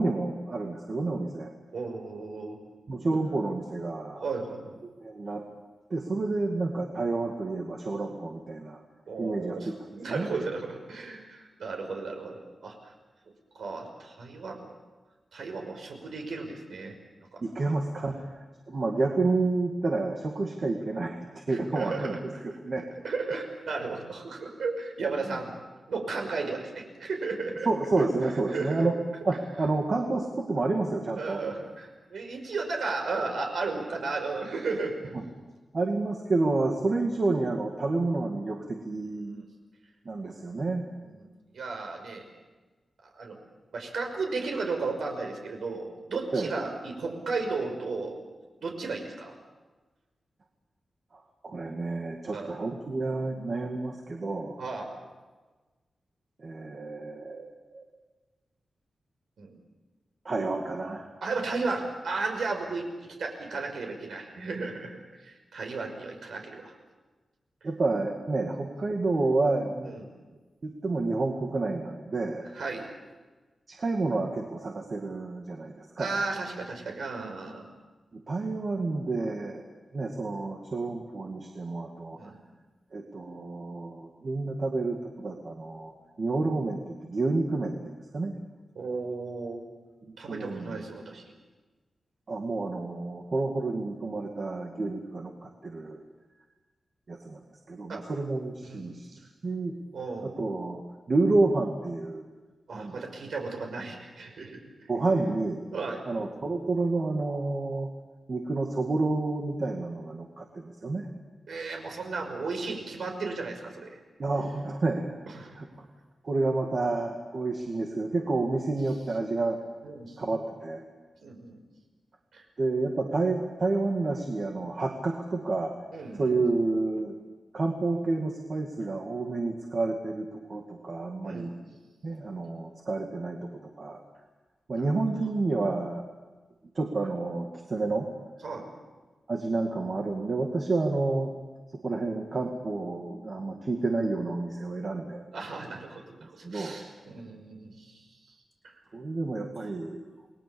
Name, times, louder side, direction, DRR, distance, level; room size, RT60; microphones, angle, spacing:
voice 1, 0.0-1.5 2.9-4.3 5.0-5.4 5.9-8.8 9.2-9.7 10.1-10.3 17.4-21.2 21.5-22.3 22.6-22.8 25.3-25.4 27.7-28.9 29.2-31.4 35.1-35.3 35.7-39.4 40.1-40.8 46.3-46.6 51.1-54.6 56.4-57.5 57.7-57.8 60.2-61.1 67.6-69.9 70.6-72.5 73.7-76.1 78.1-79.6 79.9-82.3 82.9-88.3 90.0-90.8 92.3-96.0 97.1-97.4 97.7-99.1 99.4-99.7 100.2-100.8 101.1-102.3 102.7-103.0 104.9-105.6 106.1-107.9 108.3-111.1 114.2-115.1 115.5-115.9 116.2-119.6 120.2-120.8 122.6-125.7 126.2-127.2 127.5-131.5 132.0-134.0 134.7-136.0 136.8-138.1 139.3-141.3 141.7-145.2 146.4-146.9 148.9-150.0, right 3 dB, 40° right, 3 dB, 2.2 m, -29 dB
voice 2, 1.7-2.6 4.2-4.7 9.1-12.9 13.5-14.7 15.3-17.0 17.3-17.7 21.5-22.2 23.0-25.6 25.9-27.7 28.0-28.9 31.2-35.0 39.1-39.5 41.0-41.3 41.5-42.2 43.1-43.4 43.7-48.2 48.6-49.3 52.3-52.6 54.6-55.0 59.4-59.6 61.2-62.9 63.2-66.7 69.9-70.0 72.5-72.9 76.0-77.7 82.2-82.4 88.8-89.6 90.2-91.3 97.9-98.0 98.6-98.9 99.9-100.4 102.7-104.6 105.7-106.0 111.5-114.0 115.3-115.6 119.8-120.2 121.2-121.6 122.3-122.5 125.9-126.3 131.2-131.5 134.8-134.9 138.4-138.7 145.3-148.0 148.6-148.7, right 3 dB, 80° right, 3 dB, 5.6 m, -34 dB
29.0 x 21.0 x 7.1 m, 1.3 s
wide cardioid pair, 160°, 0 cm